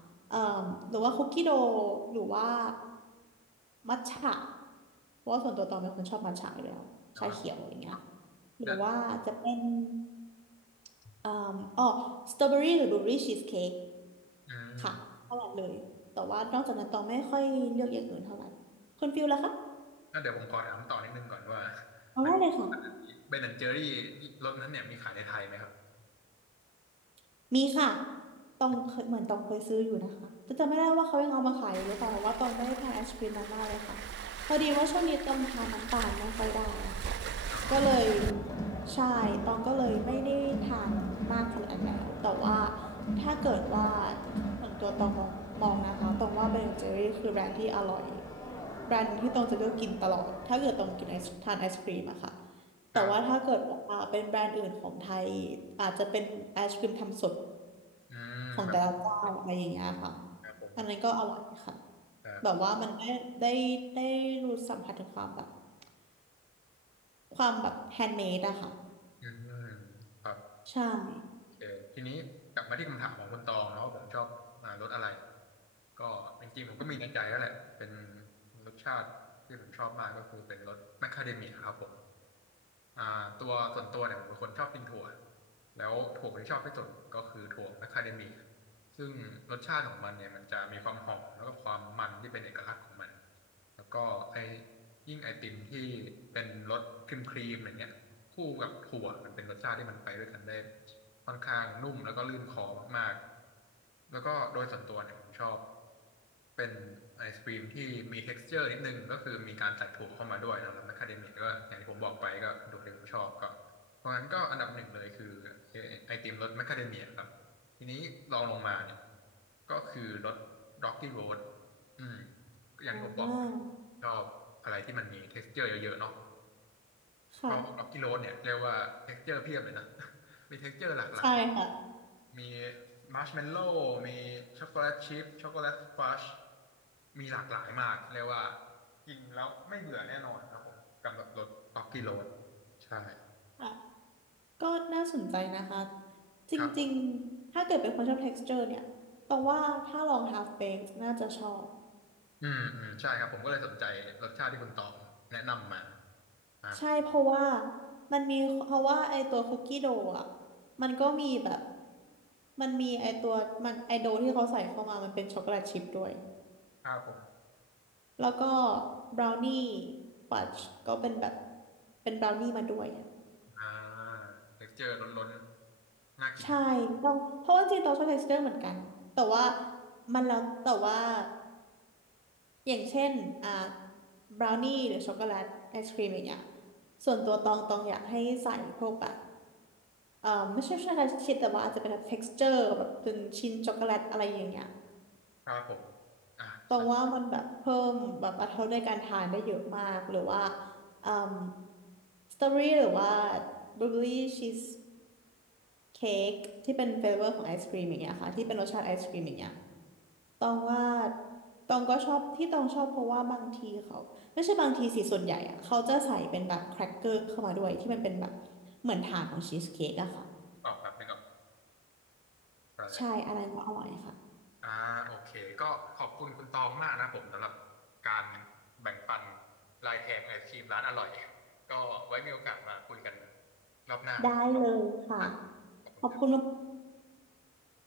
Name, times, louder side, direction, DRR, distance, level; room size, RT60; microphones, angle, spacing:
voice 1, 0.3-2.7 3.8-4.4 5.3-6.9 7.2-8.0 8.6-10.0 11.2-12.0 12.4-13.7 14.8-15.0 15.3-15.8 16.2-18.5 19.0-19.5 22.2-22.7 27.5-28.0 28.6-34.0 34.5-37.1 37.7-38.3 38.9-42.7 43.2-44.2 44.6-48.2 48.9-52.3 52.9-57.3 58.6-60.2 60.8-61.8 62.4-65.5 67.3-68.7 70.7-71.2 122.9-123.6 127.3-127.6 131.2-131.7 143.6-143.7 144.6-145.9 146.5-147.2 147.5-148.9 149.3-151.7 156.7-157.7 158.1-160.2 160.8-161.6 162.6-166.2 168.2-170.0 170.3-171.3 172.1-173.0 176.4-179.6 180.1-181.3 182.7-183.7 184.3-185.4 185.7-186.4 187.0-189.1 190.2-194.7 196.7-200.5 201.0-201.5 202.4-203.4 203.8-204.6 206.0-206.3 206.7-209.5 210.4-211.1 211.7-214.0 214.4-218.3 218.8-220.2 222.9-224.1 234.2-235.4 236.0-236.4, right 3 dB, 35° right, 8 dB, 1.0 m, -31 dB
voice 2, 14.5-15.0 20.1-21.8 22.2-22.3 23.1-25.7 37.5-37.9 52.9-53.1 58.1-58.7 60.4-60.7 62.2-62.4 69.2-70.4 71.6-72.3 72.6-74.3 74.6-75.2 76.0-78.3 78.5-79.1 79.5-82.0 83.0-85.2 85.8-88.4 89.0-93.2 93.9-94.6 95.1-97.9 98.4-100.7 101.3-103.2 104.1-105.6 106.6-113.6 114.0-117.3 117.8-119.0 119.7-120.4 120.8-121.4 122.0-122.4 122.8-123.3 124.0-124.3 124.6-126.2 127.5-131.4 132.3-136.4 137.1-138.6 139.1-141.5 141.7-142.3 142.9-143.2 146.5-146.7 152.4-156.0 156.6-156.9 166.8-167.3 173.6-175.4 176.2-176.6 195.5-195.9 196.4-196.6 220.6-221.2 222.8-223.0 224.6-227.6 228.0-228.4 228.8-229.4 229.8-231.3 231.7-233.3 233.9-234.2 235.2-235.3, left 4 dB, 75° left, 10 dB, 0.9 m, -38 dB
Waves surf, 31.7-38.3, right 8 dB, 60° right, 0.3 m, -39 dB
Crowd, 37.7-51.3, right 1 dB, 20° left, 1.2 m, -37 dB
13.0 x 8.3 x 7.1 m, 1.4 s
head